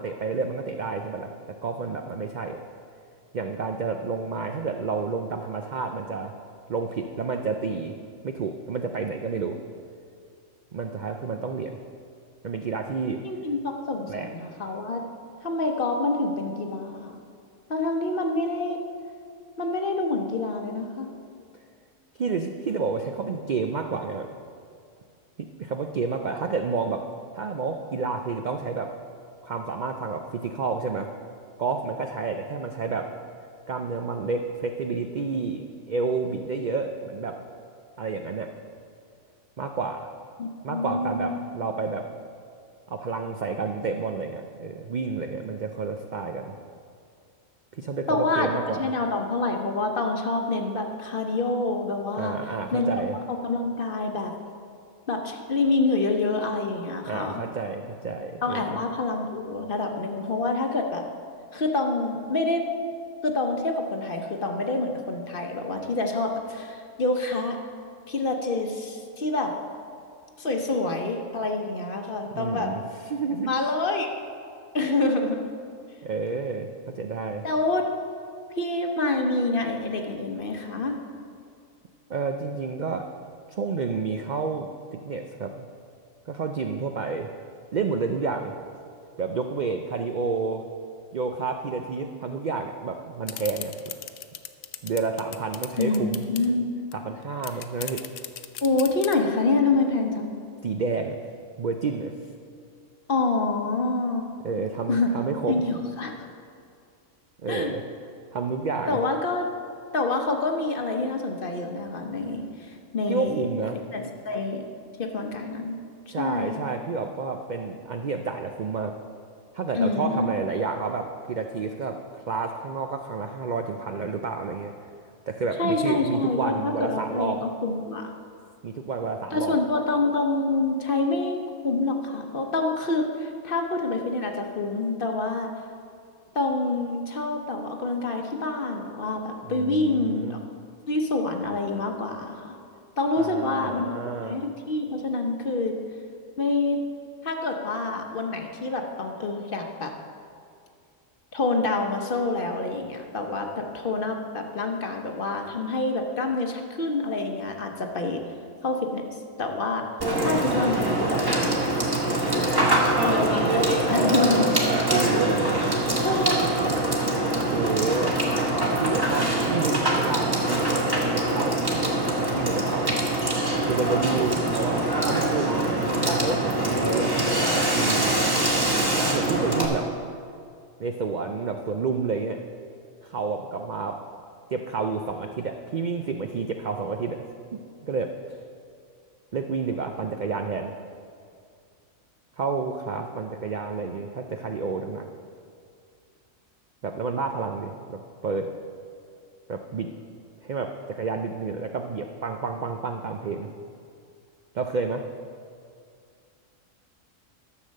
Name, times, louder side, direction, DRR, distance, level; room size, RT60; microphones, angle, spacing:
voice 1, 0.0-1.3 1.6-2.6 3.3-6.3 6.7-8.0 8.2-9.6 10.7-11.7 12.4-13.2 14.1-14.3 21.5-21.6 22.2-24.3 25.4-27.1 27.3-28.9 29.4-31.1 31.6-33.1 33.7-37.5 38.0-38.5 39.6-40.1 40.6-42.2 42.9-46.6 47.7-48.9 52.2-53.2 57.0-58.8 72.3-73.5 76.0-77.5 82.1-83.0 83.5-85.7 86.3-87.3 87.7-88.5 89.2-90.6 91.1-94.0 94.8-96.2 96.9-98.0 100.6-101.2 101.6-102.1 104.4-105.6 107.4-107.8 108.3-109.0 113.1-113.8 116.1-118.9 119.5-124.7 125.3-127.4 128.6-129.6 139.4-140.4 143.2-144.4 160.0-160.1 164.9-165.8 166.6-166.9 167.5-168.2 168.8-170.8 171.1-171.6 172.2-173.0 173.7-178.4 179.0-179.9 180.8-182.4 183.0-184.0 184.5-187.2 187.5-188.1 189.3-190.7 192.4-195.0 196.8-198.5 199.5-199.9 200.4-203.5 204.5-205.0, right 4 dB, 65° right, 5 dB, 0.4 m, -30 dB
voice 2, 13.2-15.0 15.4-17.1 17.7-18.8 19.6-21.1 40.4-41.4 48.1-52.4 52.7-52.9 53.3-54.3 55.1-57.4 58.4-61.0 61.5-62.6 63.2-67.6 68.1-69.5 70.4-72.7 73.5-74.1 74.7-75.4 77.4-77.9 78.6-81.0 95.8-96.7 98.6-100.4 103.1-104.3 104.9-105.1 105.5-106.1 107.5-107.7 108.9-109.5 109.9-113.5 113.9-114.6 115.0-115.8 116.1-116.6 119.7-120.3 125.6-128.1 129.3-135.5 136.3-140.4 140.9-142.6 143.0-145.8 146.4-146.8 147.2-149.9 151.3-158.2 158.6-159.0 159.4-159.8 160.2-161.6 163.0-164.6, left 3 dB, 45° left, 4 dB, 1.0 m, -27 dB
sound 1, 93.3-96.5 96.9-97.0 97.2-99.1, left 11 dB, 70° left, 0.9 m, -36 dB
Water / Water tap faucet / Sink (filling or washing), 160.0-179.7, right 1 dB, 20° right, 1.2 m, -24 dB
11.5 x 6.7 x 6.4 m, 2.3 s
omnidirectional pair, 1.4 m